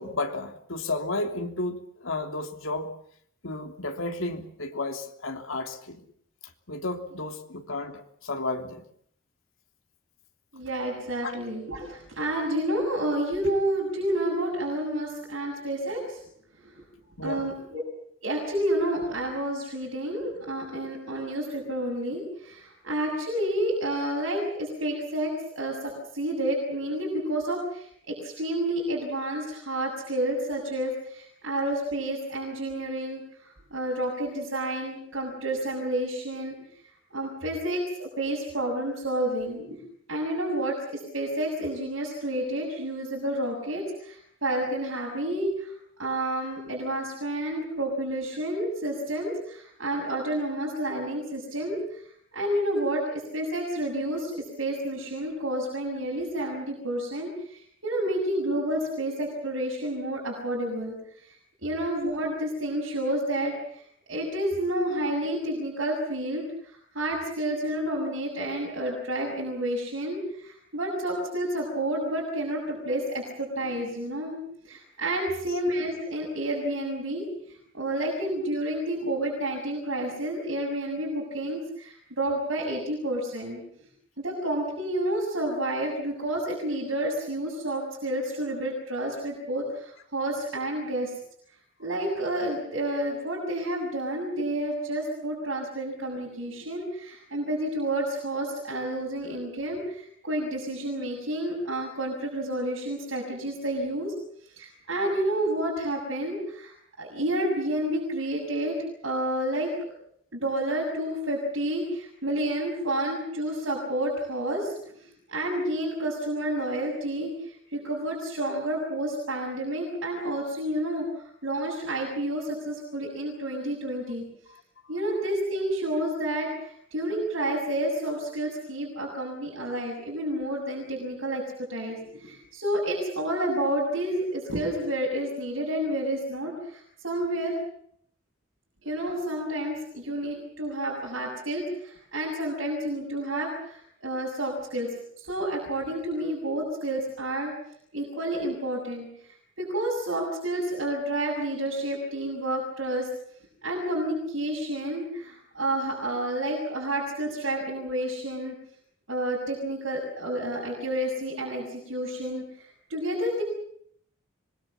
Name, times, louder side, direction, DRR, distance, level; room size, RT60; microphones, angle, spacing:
voice 1, 0.0-2.9 3.4-6.1 6.7-8.9 11.2-11.4 17.2-17.5 75.5-75.6 124.5-124.6, left 2 dB, 80° left, 4 dB, 3.2 m, -32 dB
voice 2, 10.5-16.2 16.6-16.8 17.2-17.8 18.2-36.5 37.1-39.8 40.1-45.7 46.0-52.0 52.3-63.8 64.1-66.4 66.9-74.4 74.6-83.6 84.2-91.1 91.8-104.1 104.6-108.8 109.0-109.9 110.3-114.7 115.0-121.0 121.4-124.2 124.9-131.4 131.7-137.5 138.8-144.9 145.2-147.5 147.9-153.1 153.6-158.5 159.1-163.4, right 1 dB, 75° right, -2 dB, 7.1 m, -30 dB
26.0 x 21.5 x 7.5 m, 0.66 s
head